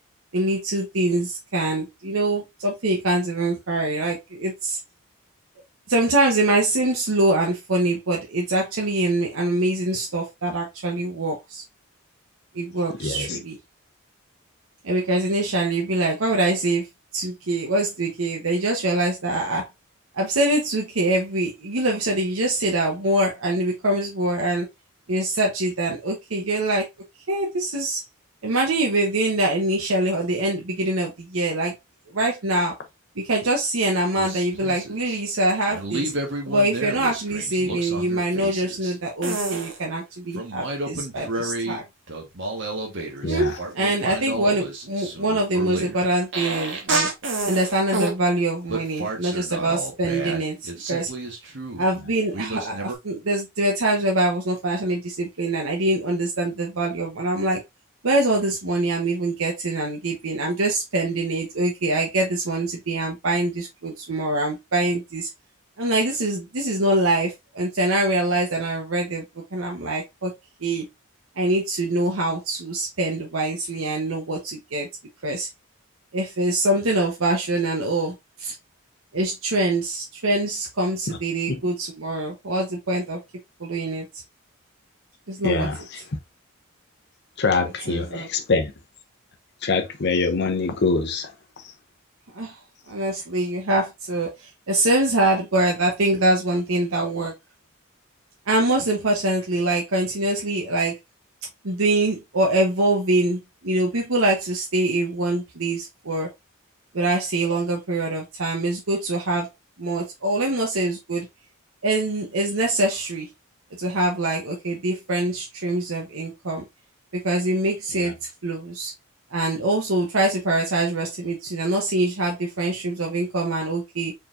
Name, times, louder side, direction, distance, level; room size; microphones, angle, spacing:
voice 1, 0.3-4.8 5.9-11.6 12.5-13.6 14.8-16.9 17.1-19.7 20.1-24.7 25.1-26.9 27.3-28.0 28.4-31.8 32.1-32.7 33.2-36.1 36.5-41.8 43.2-47.1 47.5-51.1 51.8-57.6 58.0-65.3 65.8-69.2 69.5-70.3 70.6-70.8 71.4-74.9 75.2-75.5 76.1-78.5 79.1-83.2 83.6-84.1 85.3-85.7 87.9-88.3 92.3-92.6 92.9-97.3 98.5-101.0 101.6-106.3 106.9-109.5 109.8-111.3 111.8-113.3 113.8-116.6 117.2-118.9 119.3-124.1, right 2 dB, 90° right, 1.0 m, -24 dB
voice 2, 13.0-13.4 43.2-43.6 81.1-81.2 81.5-81.6 85.4-86.0 87.4-88.7 89.6-91.3 117.9-118.1, left 4 dB, 55° left, 0.7 m, -24 dB
sound 1, 34.2-35.2 35.7-38.9 39.2-39.8 40.4-41.8 42.1-48.2 48.7-51.9 52.3-52.9, right 2 dB, 60° right, 1.4 m, -30 dB
4.6 x 3.9 x 2.6 m
head